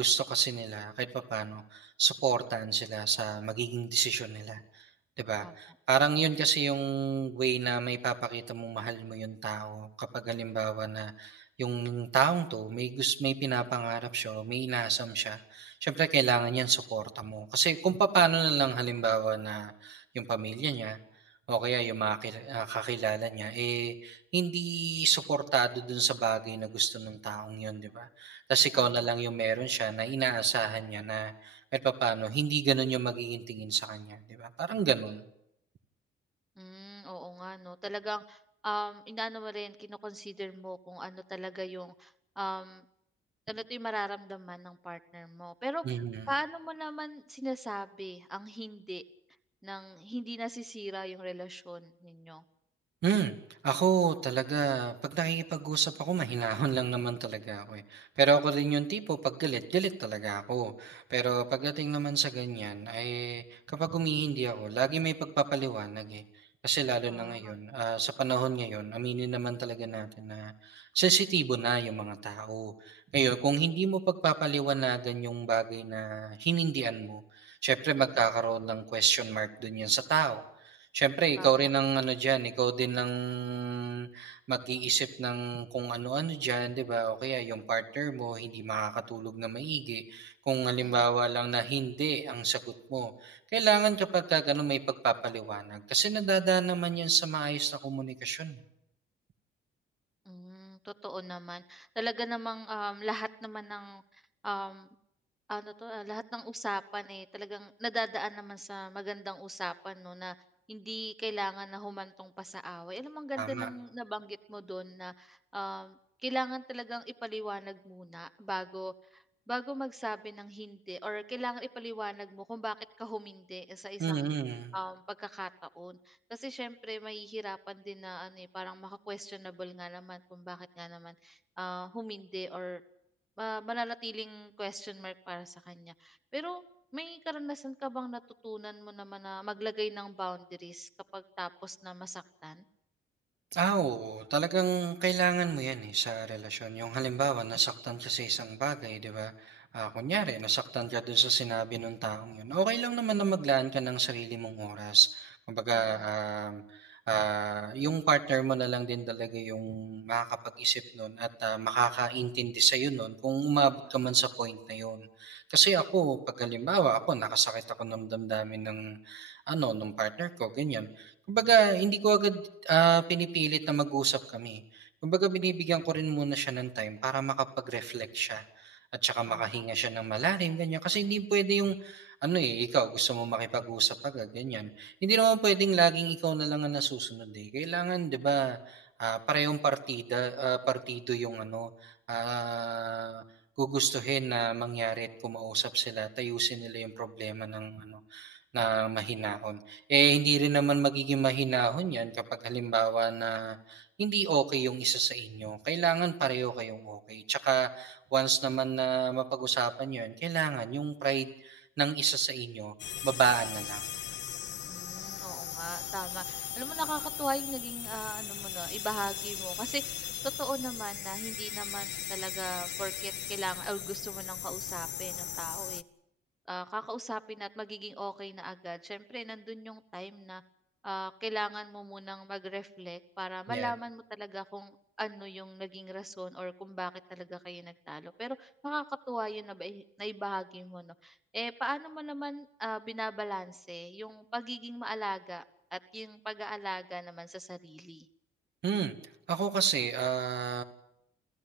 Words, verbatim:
Gusto kasi nila kahit papaano suportahan sila sa magiging desisyon nila, 'di ba? Opo. Parang 'yun kasi yung way na maipapakita mong mahal mo yung tao kapag halimbawa na yung taong 'to may gus may pinapangarap siya o may inaasam siya, siyempre kailangan niyan suporta mo. Kasi kung papaano na lang halimbawa na yung pamilya niya o kaya yung mga ki ah, kakilala niya, eh, hindi suportado dun sa bagay na gusto nung taong yun, 'di ba? Tas ikaw na lang yung meron siya na inaasahan niya na kahit papaano hindi gano'n yung magiging tingin sa kanya, 'di ba? Parang gano'n. Hmm, oo nga 'no. Talagang, um, inaano mo rin, kino-consider mo kung ano talaga yung, um, ano 'to yung mararamdaman ng partner mo. Pero Mhm. paano mo naman sinasabi ang hindi ng hindi nasisira yung relasyon ninyo? Hmm, ako talaga 'pag nakikipag-usap ako mahinahon lang naman talaga ako, eh. Pero ako rin yung tipo 'pag galit, galit talaga ako. Pero pagdating naman sa ganyan, ay kapag humihindi ako lagi may pagpapaliwanag, eh. Kasi lalo na Ah, ngayon, ah, sa panahon ngayon aminin naman talaga natin na sensitibo na yung mga tao. Ngayon kung hindi mo pagpapaliwanagan yung bagay na hinindian mo, siyempre magkakaroon ng question mark dun yan sa tao. Siyempre ikaw tama. rin ang ano diyan, ikaw din ang mag-iisip ng kung ano-ano diyan, 'di ba? O kaya yung partner mo hindi makakatulog na maigi kung Mm, halimbawa lang na hindi ang sagot mo. Kailangan kapagka gano'n may pagpapaliwanag kasi nadadaan naman 'yan sa maayos na komunikasyon, eh. hmm, totoo naman. Talaga namang, um, lahat naman ng, um ano 'to, ah, lahat ng usapan, eh, talagang nadadaan naman sa magandang usapan 'no, na hindi kailangan na humantong pa sa away. Alam mo ang ganda Tama, ng nabanggit mo dun na, um, kailangan talagang ipaliwanag muna bago bago magsabi ng hindi or kailangan ipaliwanag mo kung bakit ka humindi sa isang, mm. um, pagkakataon. Kasi siyempre mahihirapan din na ano, eh, parang maka-questionable nga naman kung bakit nga naman, ah, humindi or Ma mananatiling question mark para sa kanya. Pero may karanasan ka bang natutunan mo naman na maglagay ng boundaries kapag tapos na masaktan? Ah, oo. Talagang kailangan mo 'yan, eh, sa relasyon. Yung halimbawa nasaktan ka sa isang bagay, 'di ba? Ah, kunyari nasaktan ka dun sa sinabi nung taong yun, okey lang naman na maglaan ka ng sarili mong oras. Kumbaga, Mm, um, ah, yung partner mo na lang din talaga yung makakapag-isip nun at, ah, makakaintindi sa'yo nun kung umabot ka man sa point na yun. Kasi ako 'pag halimbawa ako nakasakit ako ng damdamin ng ano, nung partner ko, ganyan. Kumbaga hindi ko agad Ah, pinipilit na mag-usap kami. Kumbaga binibigyan ko rin muna siya ng time para makapag-reflect siya at saka tama. makahinga siya ng malalim, ganyan. Kasi hindi puwede yung ano, eh, ikaw gusto mo makipag-usap agad, ganyan. Hindi naman puwedeng laging ikaw na lang ang nasusunod, eh. Kailangan 'di ba, ah, parehong partida ah, partido yung ano, ah, gugustuhin na mangyari at kumausap sila at ayusin nila yung problema ng ano, na mahinahon. Eh, hindi rin naman magiging mahinahon 'yan kapag halimbawa na hindi okay yung isa sa inyo. Kailangan pareho kayong okay. Tsaka once naman na mapag-usapan 'yun, kailangan yung pride ng isa sa inyo babaan na lang. Hmm, oo nga, tama. Alam mo nakakatuwa yung naging, ah, ano mo 'no, ibahagi mo. Kasi totoo naman na hindi naman talaga porket kailangan or gusto mo ng kausapin ng tao, eh, ah, kakausapin at magiging okay na agad. Siyempre nandun yung time na, ah, kailangan mo munang mag-reflect para 'Yan. malaman mo talaga kung ano yung naging rason or kung bakit talaga kayo nagtalo. Pero nakakatuwa yun na bai naibahagi mo 'no. Eh, paano mo naman, ah, binabalanse yung pagiging maalaga at yung pag-aalaga naman sa sarili? Hmm, ako kasi, ah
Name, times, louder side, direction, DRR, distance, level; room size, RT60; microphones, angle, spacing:
voice 1, 0.0-4.8 5.2-21.0 21.5-35.2 45.9-46.2 53.0-53.3 53.6-66.2 66.6-98.6 113.4-113.7 124.0-124.7 143.5-160.3 160.6-193.2 193.6-212.7 213.0-213.9 233.5-233.7 248.6-248.9 249.3-250.6, right 7 dB, 60° right, 6 dB, 2.2 m, -30 dB
voice 2, 36.6-42.8 43.5-46.0 46.3-49.0 49.6-52.4 67.1-67.5 81.4-81.5 90.8-91.0 100.3-104.9 105.5-110.3 110.7-124.4 124.7-125.5 125.7-132.8 133.4-136.6 136.9-142.7 155.7-155.8 179.3-179.6 214.7-225.8 226.5-230.4 230.8-245.4 245.7-248.1, right 1 dB, ahead, 11 dB, 1.1 m, -39 dB
sound 1, 212.8-225.8, left 11 dB, 65° left, 0.9 m, -38 dB
28.5 x 15.5 x 9.0 m, 0.80 s
cardioid pair, 90°, 20 cm